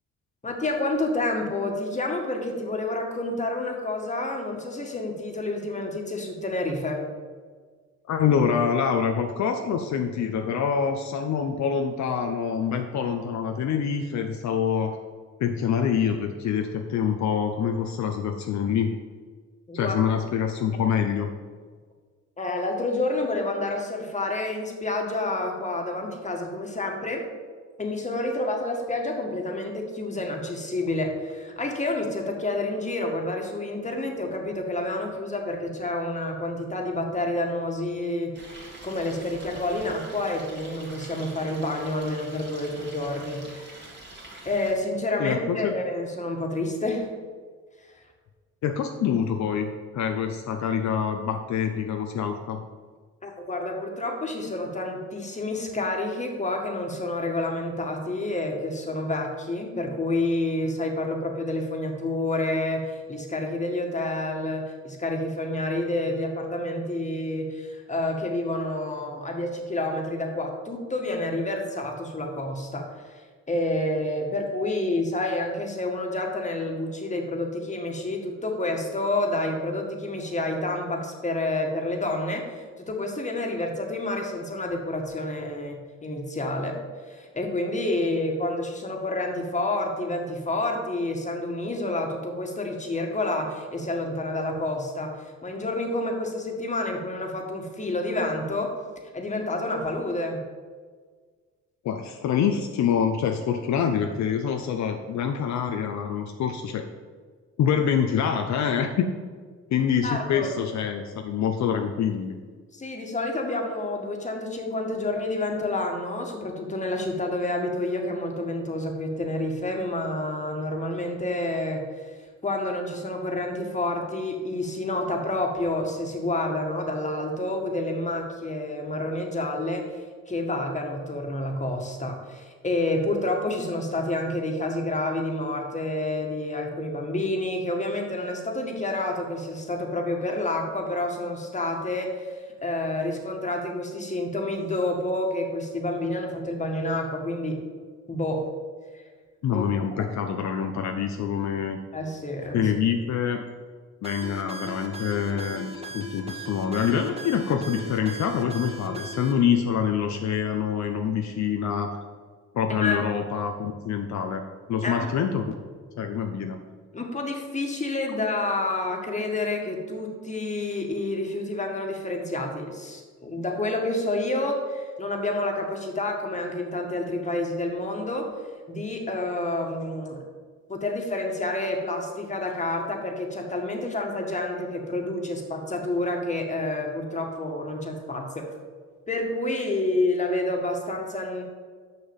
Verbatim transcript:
Mattia, quanto tempo? Ti chiamo perché ti volevo raccontare una cosa, non so se hai sentito le ultime notizie su Tenerife. Allora, Laura, qualcosa l'ho sentita, però stando un po' lontano, un bel po' lontano da Tenerife, ti stavo per chiamare io per chiederti a te un po' come fosse la situazione lì. Cioè, se me la Guarda, spiegassi un po' meglio. eh, l'altro giorno volevo andare a surfare in spiaggia qua davanti casa come sempre e mi sono ritrovata la spiaggia completamente chiusa e inaccessibile. Al che ho iniziato a chiedere in giro, a guardare su internet e ho capito che l'avevano chiusa perché c'è una quantità di batteri dannosi come le Escherichia coli in acqua e quindi non possiamo fare il bagno almeno per due o tre giorni. Eh, E a cosa, sinceramente eh, sono un po' triste. e a cosa è dovuto poi, eh, questa carica batterica così alta? Eh, guarda, purtroppo ci sono tantissimi scarichi qua che non sono regolamentati e che sono vecchi, per cui, sai, parlo proprio delle fognature, gli scarichi degli hotel, gli scarichi fognari de- degli appartamenti eh, che vivono a dieci chilometri da qua, tutto viene riversato sulla costa. E per cui, sai, anche se uno getta nel V C dei prodotti chimici, tutto questo, dai prodotti chimici ai Tampax per, per le donne, tutto questo viene riversato in mare senza una depurazione iniziale. E quindi quando ci sono correnti forti, venti forti, essendo un'isola, tutto questo ricircola e si allontana dalla costa. Ma in giorni come questa settimana in cui non ha fatto un filo di vento, è diventata una palude. Guarda, è stranissimo, cioè sfortunati perché io sono stato a Gran Canaria l'anno scorso, cioè super ventilata, eh? Quindi su questo Eh, cioè, state molto tranquilli. Sì, di solito abbiamo duecentocinquanta giorni di vento l'anno, soprattutto nella città dove abito io, che è molto ventosa qui a Tenerife, ma normalmente quando non ci sono correnti forti si nota proprio, se si guarda, no, dall'alto, delle macchie marroni e gialle che vagano attorno alla costa. E purtroppo ci sono stati anche dei casi gravi di morte di alcuni bambini, che ovviamente non è stato dichiarato che sia stato proprio per l'acqua, però sono state eh, riscontrati questi sintomi dopo che questi bambini hanno fatto il bagno in acqua, quindi boh. Mamma mia, un peccato però in un paradiso come Eh sì, eh sì. Tenerife venga veramente distrutto in questo modo. E a livello di raccolta differenziata, voi come fate? Essendo un'isola nell'oceano e non vicina proprio all'Europa continentale, lo Eh, smaltimento, cioè, come avviene? Un po' difficile da credere che tutti i rifiuti vengano differenziati. S- Da quello che so io, non abbiamo la capacità, come anche in tanti altri paesi del mondo, di ehm, poter differenziare plastica da carta perché c'è talmente tanta gente che produce spazzatura che eh, purtroppo non c'è spazio. Per cui la vedo abbastanza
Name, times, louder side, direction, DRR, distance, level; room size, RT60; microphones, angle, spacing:
voice 1, 0.4-7.1 19.7-20.0 22.4-27.3 27.8-44.0 44.5-47.1 53.2-73.2 73.5-86.8 87.1-95.1 95.4-98.7 99.1-100.4 110.0-110.5 112.7-122.0 122.4-129.9 130.3-142.3 142.6-147.6 148.1-148.4 149.5-149.6 151.9-152.7 162.8-163.0 164.8-165.1 166.9-178.3 178.7-180.2 180.7-188.5 189.1-191.4, left 2 dB, 25° left, 2 dB, 1.8 m, -29 dB
voice 2, 8.1-15.0 15.4-18.9 19.7-21.3 45.2-45.7 48.6-52.6 101.8-106.8 107.6-109.1 109.7-112.4 149.4-151.8 152.5-153.4 154.0-162.0 162.5-165.5 166.0-166.6, left 7 dB, 65° left, 5 dB, 0.7 m, -26 dB
Stream, 38.3-44.7, right 1 dB, 35° right, 2.8 m, -45 dB
sound 1, 154.0-159.3, right 1 dB, 20° right, 1.7 m, -38 dB
6.5 x 6.0 x 7.2 m, 1.5 s
cardioid pair, 90°, 30 cm